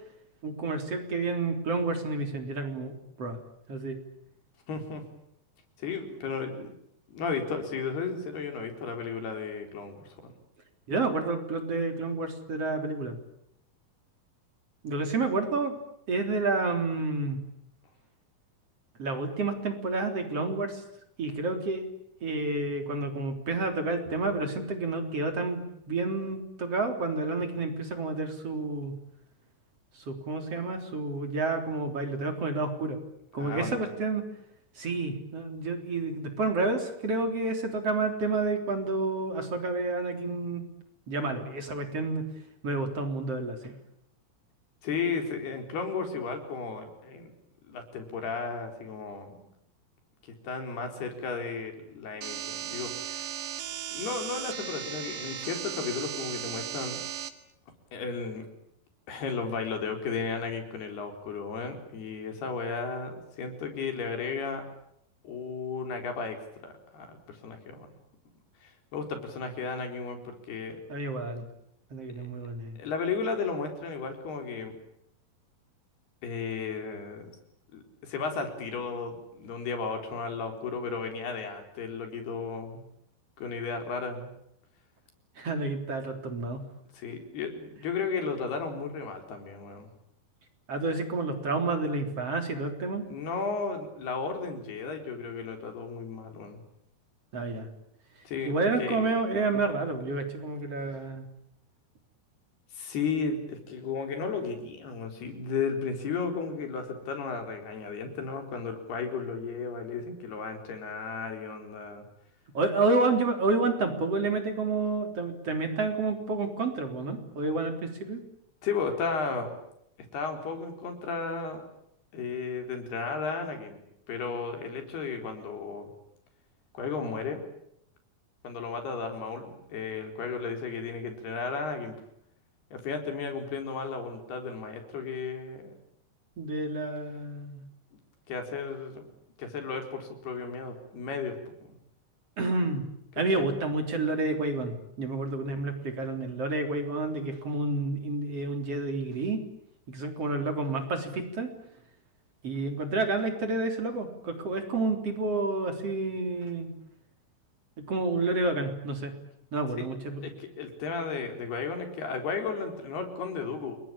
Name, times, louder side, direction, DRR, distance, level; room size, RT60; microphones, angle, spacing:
voice 1, 0.4-3.4 3.7-4.0 10.9-13.2 14.8-15.8 16.1-17.4 19.0-20.8 21.2-21.9 22.2-28.9 29.9-33.0 33.3-34.2 34.8-40.6 41.1-42.2 42.6-43.7 70.9-71.4 71.9-72.8 85.4-86.6 90.7-93.1 97.3-97.7 98.4-101.3 112.5-118.2 136.4-137.6 142.4-142.9 143.2-149.4 149.9-151.5 152.4-156.7 157.9-159.1 159.5-160.2, right 3 dB, 40° right, 5 dB, 4.3 m, -30 dB
voice 2, 4.7-5.0 5.8-6.7 7.1-10.3 33.4-33.8 44.8-47.3 47.6-49.5 50.4-53.3 53.9-57.0 57.9-58.5 59.1-64.7 65.2-66.4 66.6-67.9 68.6-70.8 72.2-72.3 72.8-74.7 76.2-77.3 77.7-82.8 83.4-84.3 86.9-89.9 93.0-96.6 98.2-99.2 100.8-100.9 102.7-112.1 118.6-119.5 120.1-121.6 122.1-125.9 126.7-127.4 128.4-132.0 132.7-135.7 138.3-139.1 139.4-141.4 143.3-143.5 159.8-159.9 160.2-163.8, left 5 dB, 75° left, 5 dB, 6.2 m, -34 dB
sound 1, 52.2-57.3, right 10 dB, 90° right, 4.2 m, -37 dB
29.5 x 22.0 x 8.7 m, 0.76 s
omnidirectional pair, 4.6 m